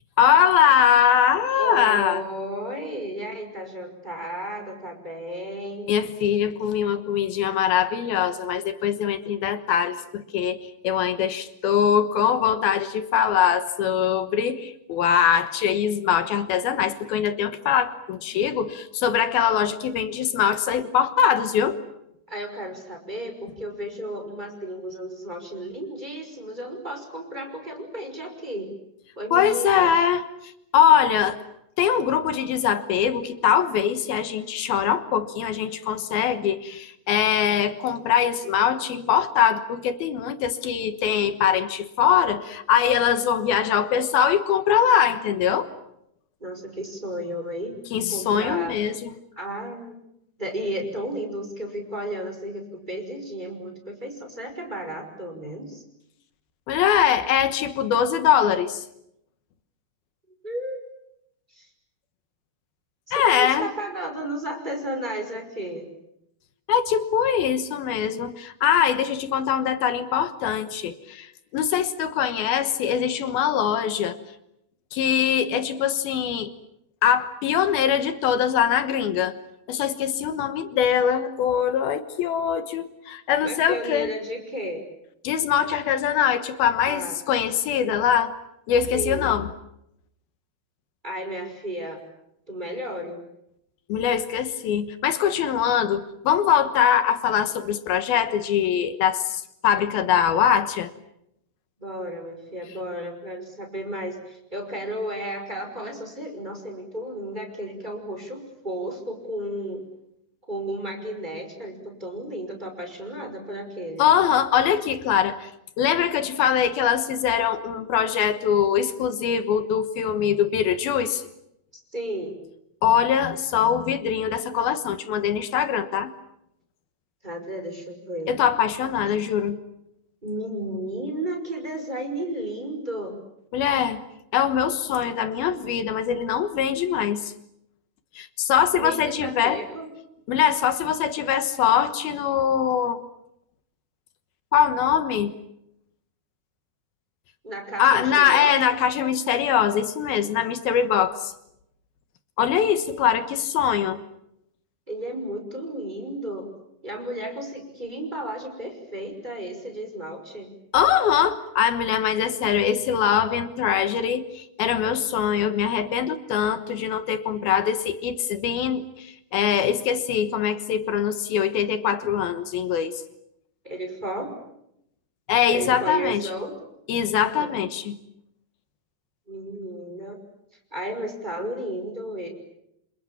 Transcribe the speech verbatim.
Olá! Oi, e aí, tá jantada, tá bem? Minha filha, eu comi uma comidinha maravilhosa, mas depois eu entro em detalhes, porque eu ainda estou com vontade de falar sobre guache e esmalte artesanais, porque eu ainda tenho que falar contigo sobre aquela loja que vende esmaltes importados, viu? Aí eu quero saber, porque eu vejo umas gringas uns esmaltes lindíssimos, eu não posso comprar porque não vende aqui. Foi me Pois diga. é. Olha, tem um grupo de desapego que talvez, se a gente chorar um pouquinho, a gente consegue é, comprar esmalte importado, porque tem muitas que tem parente fora, aí elas vão viajar o pessoal e compra lá, entendeu? Nossa, que sonho, hein? Que sonho Comprar. mesmo. Ah, e é tão lindo os que eu fico olhando assim, que eu fico perdidinha, é muito perfeição. Será que é barato, pelo menos? Mulher, é tipo doze dólares. Só que a gente tá É, pagando nos artesanais aqui. é tipo isso mesmo. Ah, e deixa eu te contar um detalhe importante. Não sei se tu conhece, existe uma loja que é tipo assim, a pioneira de todas lá na gringa. Eu só esqueci o nome dela agora. Ai, que ódio. Eu não Mas sei o pioneira quê. de quê? De esmalte artesanal, é tipo a mais Ah, conhecida lá. E eu esqueci o sim. nome. Ai, minha filha, tu melhore. Mulher, eu esqueci. Mas continuando, vamos voltar a falar sobre os projetos de, das fábricas da Wattia? Bora, minha filha, bora. Eu quero saber mais. Eu quero é aquela coleção. se- Nossa, é muito linda. Aquele que é um roxo fosco com, com um magnético. Ele ficou tão lindo. Eu tô apaixonada por aquele. Aham, olha aqui, Clara. Lembra que eu te falei que elas fizeram um projeto exclusivo do filme do Beetlejuice? Sim, Olha só o vidrinho dessa coleção. Te mandei no Instagram, tá? cadê? Deixa eu Eu tô ver. apaixonada, juro. Menina, que design lindo. Mulher, é o meu sonho da minha vida, mas ele não vende mais. Só se você Eita, faz tiver. tempo. Mulher, só se você tiver sorte no. Qual o nome? Na caixa Ah, na, é, misteriosa? na caixa misteriosa, isso mesmo, na Mystery Box. Olha isso, Clara, que sonho. Ele é muito lindo. E a mulher conseguiu. Que embalagem perfeita esse de esmalte. Aham. Ai, mulher, mas é sério, esse Love and Tragedy era o meu sonho. Eu me arrependo tanto de não ter comprado esse It's Been. É, esqueci como é que se pronuncia, oitenta e quatro anos em inglês. Ele for, É, ele for years exatamente. old. Exatamente. Menina. Ai, mas tá lindo ele.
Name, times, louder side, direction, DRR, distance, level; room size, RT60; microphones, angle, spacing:
voice 1, 0.2-2.2 5.9-10.6 10.8-21.8 29.3-30.2 30.7-31.4 31.8-45.7 47.9-49.1 56.7-58.8 63.1-63.7 66.7-71.3 71.5-74.2 74.9-76.5 77.0-79.4 79.7-84.1 85.2-88.4 88.7-89.5 93.9-100.9 114.0-115.5 115.8-121.2 122.8-126.1 128.3-129.6 133.5-134.0 134.3-137.3 138.2-139.6 140.3-143.0 144.5-145.3 147.8-151.3 152.4-154.0 160.7-173.0 175.3-176.3 176.9-178.0, left 9 dB, 80° left, 11 dB, 3.1 m, -22 dB
voice 2, 1.6-5.9 22.3-28.7 29.2-29.9 46.4-47.8 48.1-48.8 49.4-50.0 50.4-55.8 60.4-60.8 61.5-61.7 63.1-65.9 83.4-84.9 86.8-87.2 88.9-89.3 91.0-92.0 92.5-93.2 101.8-109.8 110.5-114.1 121.9-122.3 127.2-128.3 130.2-133.2 138.7-139.9 147.4-148.7 154.9-156.5 156.8-160.5 173.6-174.3 175.5-176.5 177.4-177.8 179.3-180.2 180.7-182.3, right 1 dB, 10° right, 3 dB, 5.7 m, -33 dB
29.0 x 27.5 x 7.3 m, 0.78 s
omnidirectional pair, 4.3 m